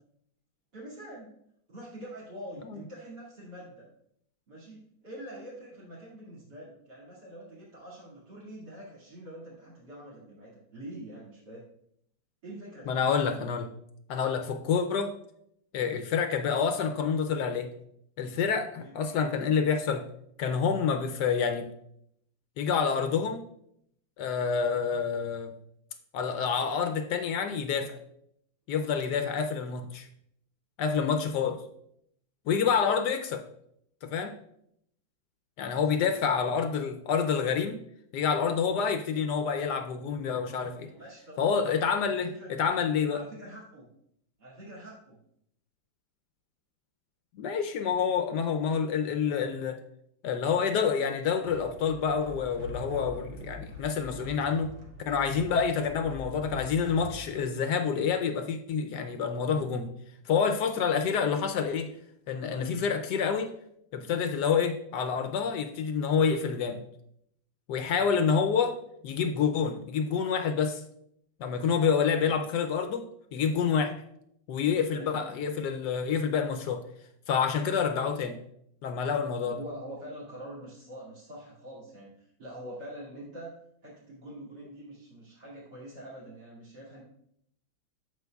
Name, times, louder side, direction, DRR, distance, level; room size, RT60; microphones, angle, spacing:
voice 1, 0.7-1.3 1.7-3.9 4.5-11.7 12.4-13.1 18.7-19.1 35.7-35.9 40.9-41.4 41.8-42.5 43.1-43.9 44.4-45.2 72.1-72.6 74.9-75.4 79.4-83.6 83.8-87.0, right 1 dB, 60° right, -4 dB, 2.8 m, -45 dB
voice 2, 12.9-13.7 14.1-15.1 15.7-17.7 18.2-20.1 20.4-21.7 22.6-23.4 24.2-25.5 26.1-28.0 28.7-30.1 30.8-31.6 32.5-33.4 34.0-34.3 35.6-37.8 38.1-40.9 41.4-43.2 47.3-49.8 50.2-54.7 55.1-59.9 60.2-61.9 62.3-63.5 63.9-66.8 67.7-70.8 71.4-73.9 74.5-76.8 77.3-78.4 78.8-79.6, left 6 dB, 70° left, 7 dB, 1.1 m, -28 dB
sound 1, 51.4-57.2, left 1 dB, 80° right, 1.8 m, -43 dB
14.0 x 5.1 x 2.3 m, 0.72 s
omnidirectional pair, 2.1 m